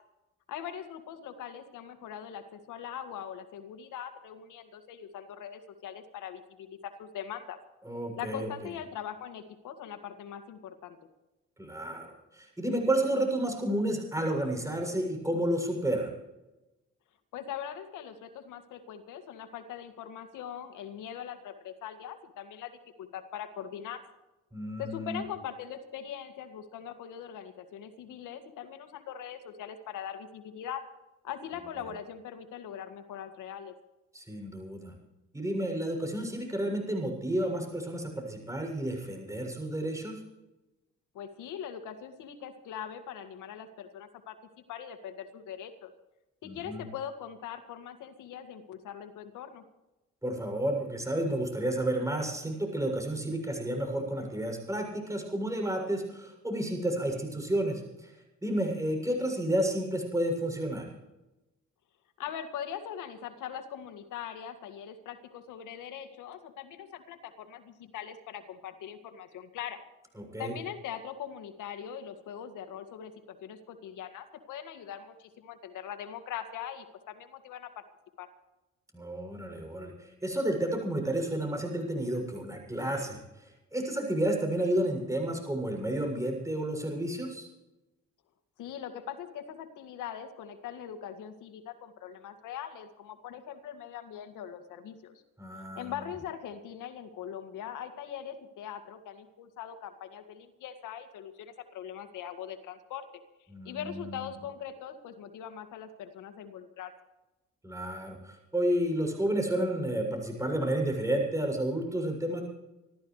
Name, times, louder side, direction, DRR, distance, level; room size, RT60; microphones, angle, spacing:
voice 1, 0.5-7.6 8.1-11.0 17.3-24.0 24.8-30.8 31.2-33.8 41.1-44.4 44.7-45.9 46.4-49.6 62.2-69.8 70.4-77.8 78.2-78.3 88.6-95.2 95.8-103.1 103.4-106.9, left 9 dB, 85° left, 7 dB, 2.1 m, -41 dB
voice 2, 7.9-8.5 11.6-16.2 24.5-25.2 34.1-34.9 35.3-40.2 46.4-46.8 50.2-58.1 58.4-60.9 70.2-70.5 78.9-87.5 95.4-95.9 103.5-104.3 107.6-112.4, right 1 dB, 10° right, 1 dB, 7.1 m, -31 dB
27.5 x 13.5 x 3.3 m, 1.0 s
cardioid pair, 90°, 30 cm